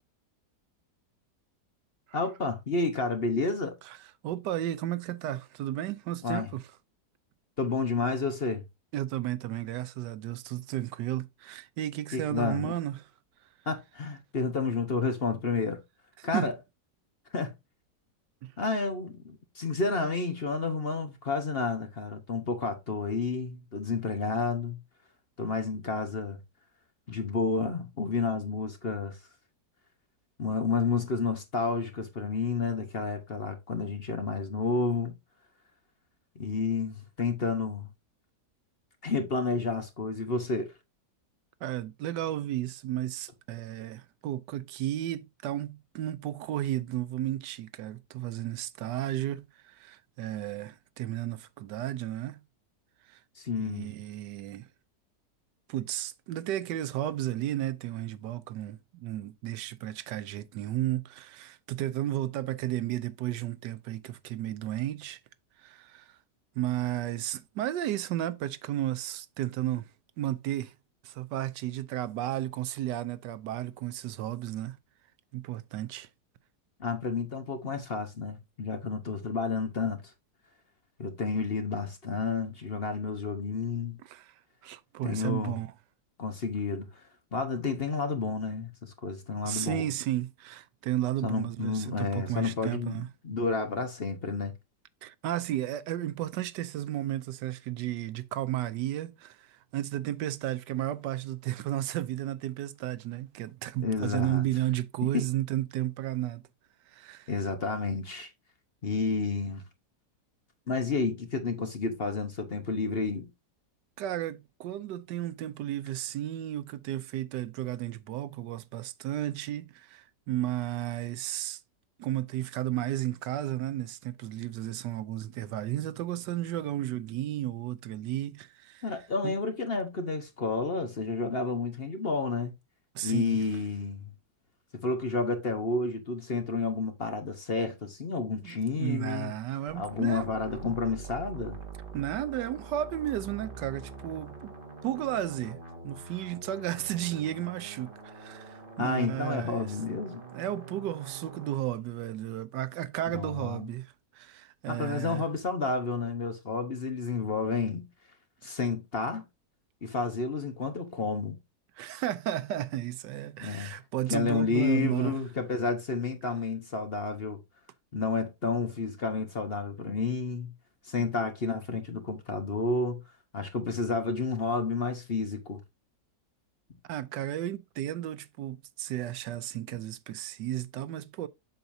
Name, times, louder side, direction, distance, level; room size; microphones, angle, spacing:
voice 1, 2.1-3.7 6.2-6.5 7.6-8.6 12.1-12.8 13.7-15.8 16.2-16.5 17.3-17.5 18.6-24.8 25.4-26.4 27.1-29.2 30.4-35.1 36.4-37.9 39.0-40.7 53.4-53.9 76.8-80.0 81.0-84.0 85.0-85.6 86.2-86.9 87.3-89.8 91.2-94.5 103.8-104.4 105.1-105.2 107.3-108.3 108.8-109.6 110.7-113.3 128.8-132.5 133.0-134.1 134.8-139.3 139.7-141.6 148.8-150.2 153.1-153.7 154.7-157.9 158.4-159.3 159.8-161.4 163.4-163.7 164.1-167.4 167.9-170.5 170.8-173.0 173.3-175.6, left 4 dB, 40° left, 1.1 m, -30 dB
voice 2, 4.2-6.7 8.9-13.1 16.2-16.5 18.4-18.5 41.6-52.4 53.1-53.2 53.6-54.7 55.7-65.2 65.6-66.2 66.6-69.9 70.2-70.7 71.0-74.8 75.3-76.1 84.0-85.7 89.4-93.1 95.0-106.4 106.9-107.3 114.0-121.6 122.0-128.9 129.2-129.4 132.9-133.4 138.4-140.3 141.9-144.5 144.8-145.6 145.8-149.8 150.3-155.3 161.8-165.2 171.0-171.1 176.9-181.3, right 13 dB, 85° right, 1.2 m, -33 dB
sound 1, 139.7-151.6, right 4 dB, 30° right, 1.9 m, -45 dB
7.9 x 6.7 x 2.7 m
omnidirectional pair, 1.9 m